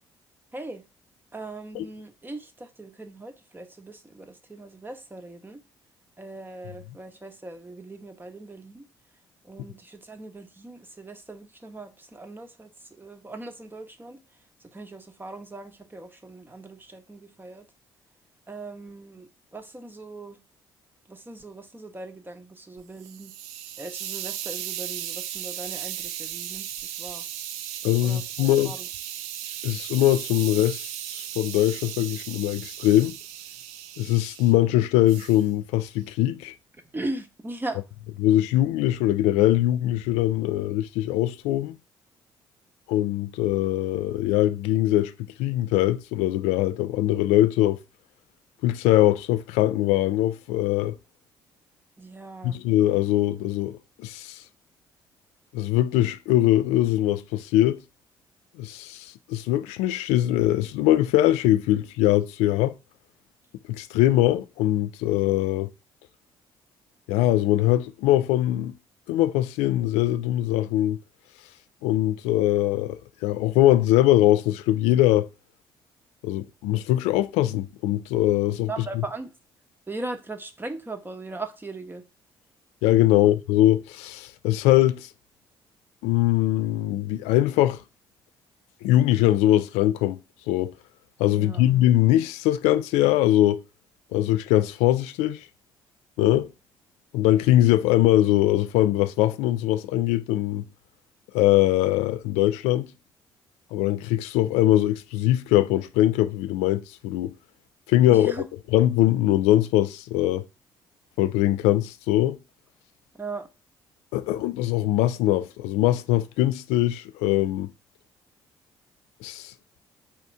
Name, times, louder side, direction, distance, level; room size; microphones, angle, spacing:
voice 1, 0.5-0.8 1.3-5.6 6.2-8.9 9.4-14.2 14.7-17.6 18.5-20.4 21.1-23.3 23.8-27.2 28.0-28.9 36.9-37.8 52.0-52.6 78.7-79.3 79.9-82.0 83.1-83.3 91.3-91.7 108.1-108.5 113.1-113.5, right 2 dB, 20° right, 0.9 m, -39 dB
Hiss, 22.8-34.5 35.1-35.5, right 11 dB, 75° right, 0.4 m, -36 dB
voice 2, 27.8-28.7 29.6-33.2 34.0-36.5 38.2-41.7 42.9-45.1 45.4-47.8 48.6-50.9 52.4-54.4 55.5-57.8 58.6-62.7 63.7-65.7 67.1-68.7 69.1-71.0 71.8-75.3 76.2-78.7 79.0-79.1 82.8-85.1 86.0-87.8 88.8-90.2 90.5-90.7 91.2-93.6 94.1-95.4 96.2-96.5 97.1-100.6 101.3-102.9 103.7-107.3 107.9-108.3 108.7-110.4 111.2-112.4 114.1-117.7 119.2-119.5, left 14 dB, 70° left, 0.4 m, -22 dB
4.0 x 2.8 x 4.5 m
hypercardioid pair, 45°, 11 cm